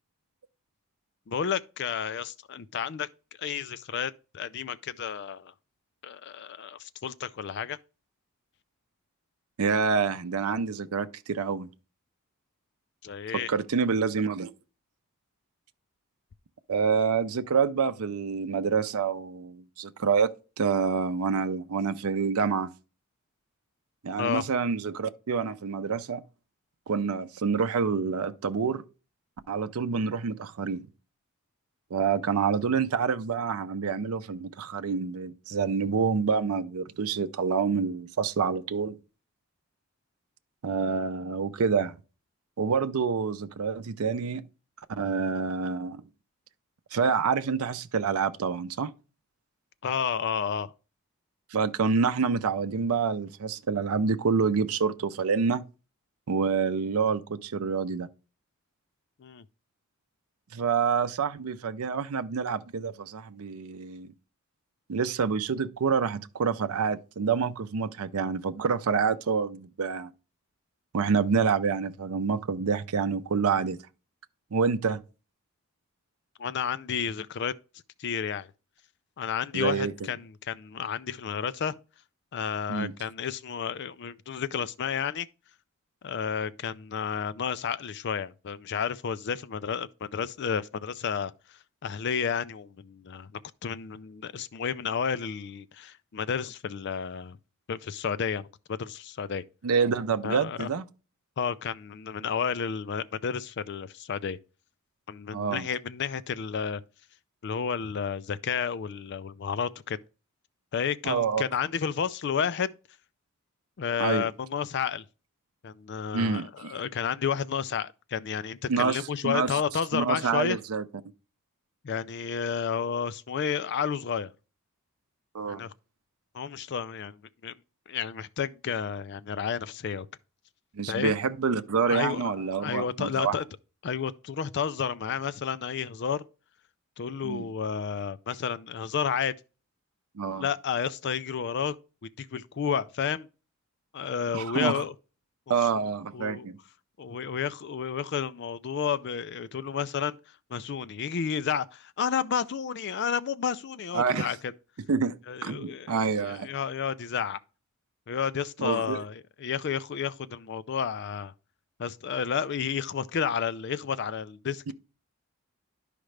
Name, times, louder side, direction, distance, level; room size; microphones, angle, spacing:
voice 1, 1.3-3.1 3.4-5.5 6.0-7.8 13.0-13.5 24.2-24.4 49.8-50.7 59.2-59.4 76.4-77.6 78.0-78.5 79.2-81.8 82.3-85.3 86.0-93.3 93.6-97.4 97.7-99.4 100.2-100.7 101.4-104.4 105.1-106.8 107.4-110.0 110.7-112.7 113.8-115.0 115.6-120.6 121.8-124.3 125.5-125.7 126.3-127.5 127.9-130.1 130.9-131.1 131.9-133.4 133.8-136.2 137.0-139.4 140.4-141.8 142.2-143.3 143.9-144.9 145.6-145.7 146.1-146.5 147.0-150.2 150.5-154.4 155.3-157.4 158.1-161.3 161.8-164.7, left 7 dB, 50° left, 0.4 m, -31 dB
voice 2, 9.6-11.7 13.5-14.5 16.7-22.7 24.0-26.2 26.9-28.8 29.5-30.8 31.9-39.0 40.6-41.9 42.6-44.4 45.0-46.0 46.9-48.9 51.5-55.6 56.3-58.1 60.5-64.1 64.9-70.1 70.9-73.8 74.5-75.0 79.5-79.9 82.7-82.9 99.6-100.8 105.3-105.7 111.1-111.6 114.0-114.3 116.1-116.8 118.7-119.5 119.9-120.8 125.3-125.7 130.7-133.4 137.2-137.5 140.2-140.5 144.3-144.8 145.5-146.5 153.9-154.3 154.9-155.2 155.4-156.5 158.6-159.0 164.7-164.8, right 5 dB, 80° right, 0.5 m, -27 dB
11.5 x 5.0 x 3.2 m
head